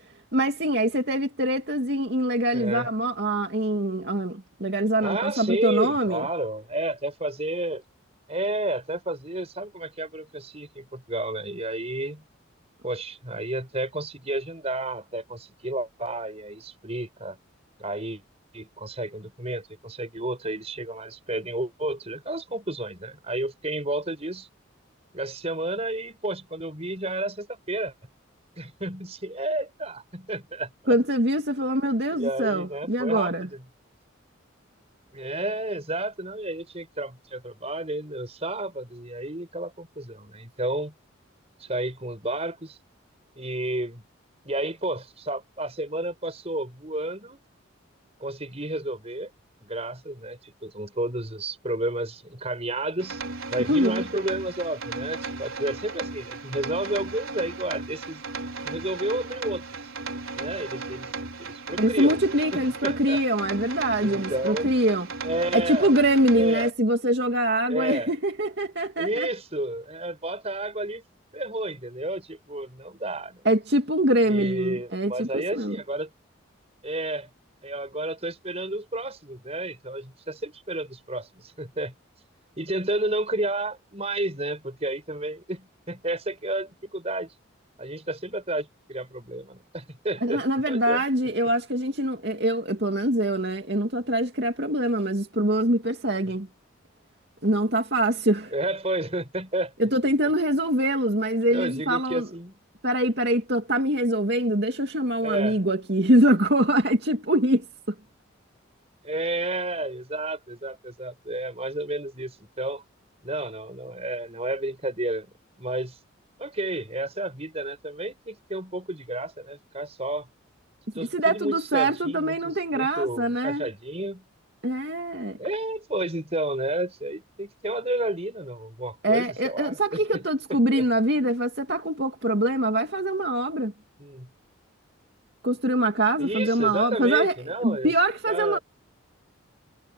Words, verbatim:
Mas sim, aí você teve tretas em, em legalizar, a É. mo- ah, em ah, legalizar não, Ah, passar pro teu sim, nome. claro. É, até fazer. É, até fazer. Sabe como é que é a burocracia aqui em Portugal, né? E aí, poxa, aí até conseguir agendar, até conseguir lá, e aí explica, aí consegue um documento, aí consegue outro, aí eles chegam lá, eles pedem outro, aquelas confusões, né? Aí eu fiquei em volta disso essa semana e, poxa, quando eu vi já era sexta-feira. Eu disse, eita! Quando você viu, você falou, meu Deus E do aí, céu, né, e foi agora? rápido. É, exato, não, e aí eu tinha que tra tinha trabalho ainda no sábado, e aí aquela confusão, né? Então, saí com os barcos e, e aí, pô, sa- a semana passou voando, consegui resolver, graças, né? Tipo, com todos os problemas encaminhados, vai vir mais problemas, óbvio, né? Tipo, é sempre assim, né? Tu resolve alguns, aí, ah, desses, tu resolveu, vem outros, né? Eles, eles, eles Eles se procriam. multiplicam, eles procriam, é verdade, eles Então, procriam. É tipo é, gremlin, né? é, Se você jogar água, é. Isso, é, bota água ali, ferrou, entendeu? Tipo, não dá, né? é tipo um gremlin, E, é mas tipo aí, isso assim, mesmo. agora, é, é, agora eu tô esperando os próximos, né? Então a gente está sempre esperando os próximos. E tentando não criar mais, né? Porque aí também, essa que é a dificuldade. A gente está sempre atrás de criar problema, né? Na, na Mas é verdade, eu acho que a gente não. Eu, eu, pelo menos eu, né? Eu não tô atrás de criar problema, mas os problemas me perseguem. Não tá fácil. É, pois. Eu tô tentando resolvê-los, mas Eu eles digo que falam: assim, peraí, peraí, tô, tá me resolvendo? Deixa eu chamar um é, amigo aqui. Sacou? É tipo isso. é, exato, exato, exato. É mais ou menos isso. Então, não, não, não é, não é brincadeira. Mas, ok, essa é a vida, né? Também tem que ter um pouco de graça, né? Ficar só E tu- se der tudo tudo muito certo, certinho, também muito, não tem graça, muito né? encaixadinho. É. É, pois então, né? Isso aí tem que ter uma adrenalina, não, alguma coisa, É, sei eu- eu- lá. sabe o que que eu tô descobrindo na vida? Você tá com pouco problema, vai fazer uma obra. Hum. Construir uma casa, fazer Isso, uma obra. Fazer... exatamente. Não, é, Pior que fazer uma. tá,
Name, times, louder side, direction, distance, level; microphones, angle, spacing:
voice 1, 0.3-6.2 30.9-33.5 53.7-54.0 61.8-65.1 65.5-69.3 73.4-75.8 90.2-96.5 97.4-98.5 99.8-102.3 102.8-107.6 120.9-123.7 124.6-125.4 129.0-133.7 135.4-137.4 137.6-138.6, right 1 dB, 50° right, 2.7 m, -24 dB
voice 2, 2.5-2.9 5.0-7.8 8.3-12.2 12.8-17.4 17.8-18.2 18.5-24.5 25.1-27.9 28.6-30.7 31.7-33.5 35.1-40.9 41.6-42.8 43.4-44.0 44.4-47.4 48.2-49.3 49.6-53.2 53.5-58.2 58.6-59.7 60.3-61.1 61.4-62.2 62.5-63.2 64.0-64.7 65.2-65.9 66.4-66.7 67.7-68.1 69.0-71.0 71.3-73.5 74.3-76.1 76.8-77.3 77.6-81.9 82.6-87.3 87.8-91.0 96.3-96.4 98.5-99.7 101.5-102.5 105.2-105.6 109.0-112.8 113.2-115.3 115.6-116.0 116.4-120.3 120.9-122.4 122.7-124.2 125.4-130.2 130.5-130.9 131.2-131.3 134.0-134.3 136.2-137.9 138.3-138.6, right 1 dB, 30° right, 7.2 m, -31 dB
sound 1, 53.0-66.7, right 3 dB, 85° right, 4.5 m, -36 dB
head